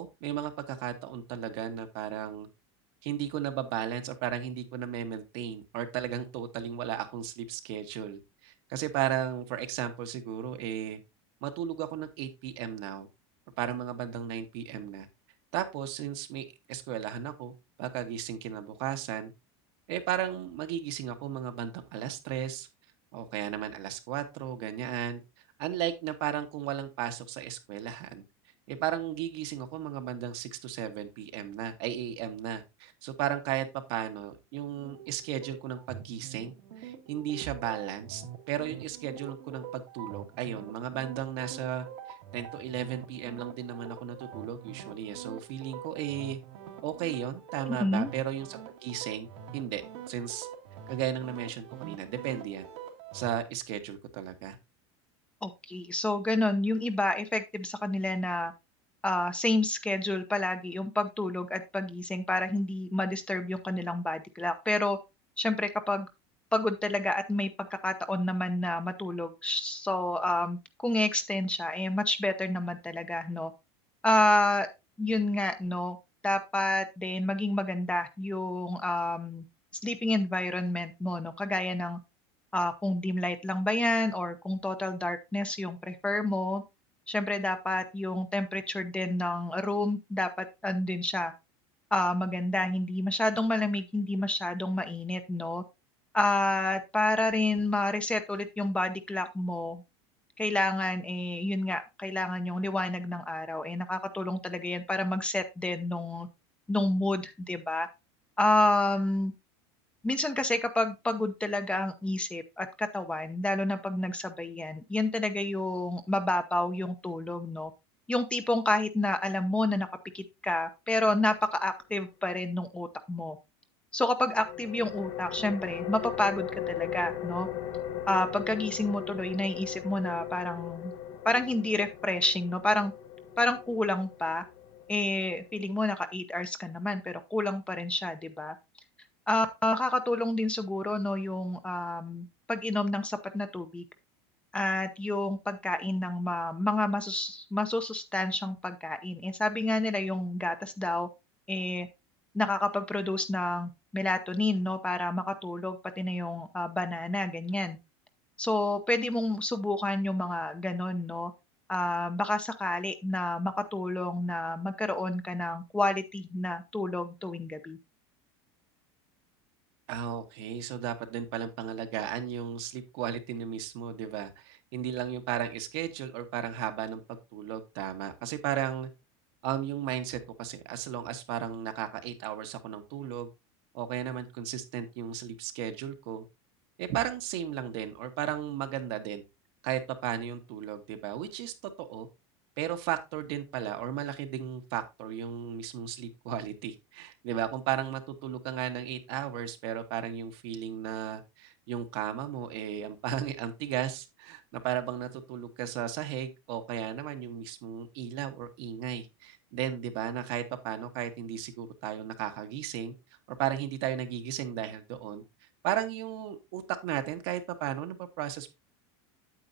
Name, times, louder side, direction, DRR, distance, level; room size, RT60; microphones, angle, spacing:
voice 1, 0.0-2.5 3.0-11.0 11.4-13.1 13.6-15.1 15.5-17.5 17.8-19.3 19.9-22.7 23.1-25.2 25.6-28.2 28.7-41.8 42.3-46.4 46.8-49.3 49.5-49.8 50.1-50.5 50.9-52.7 53.1-54.6 169.9-178.9 179.4-183.3 183.7-186.2 186.8-189.2 189.6-192.1 192.6-212.9 213.3-215.2 215.6-218.5, right 11 dB, 65° right, 6 dB, 1.4 m, -35 dB
sound 1, 34.8-53.3, right 9 dB, 85° right, 2.1 m, -45 dB
voice 2, 47.7-48.1 55.4-58.5 59.0-65.0 65.4-66.1 66.5-73.5 74.0-74.7 75.0-76.0 76.2-79.5 79.8-82.0 82.5-86.6 87.1-91.3 91.9-95.6 96.1-99.8 100.4-106.3 106.7-107.9 108.4-109.3 110.0-117.7 118.1-119.9 120.1-123.4 123.9-127.5 128.1-130.9 131.2-132.9 133.4-134.4 134.9-138.5 139.3-143.8 144.5-151.1 151.5-151.9 152.3-157.8 158.4-161.3 161.7-167.8, left 1 dB, 10° left, 9 dB, 0.7 m, -29 dB
sound 2, 124.3-135.7, left 11 dB, 40° left, 0.9 m, -38 dB
8.9 x 7.8 x 2.7 m, 0.24 s
supercardioid pair, 140°, 14 cm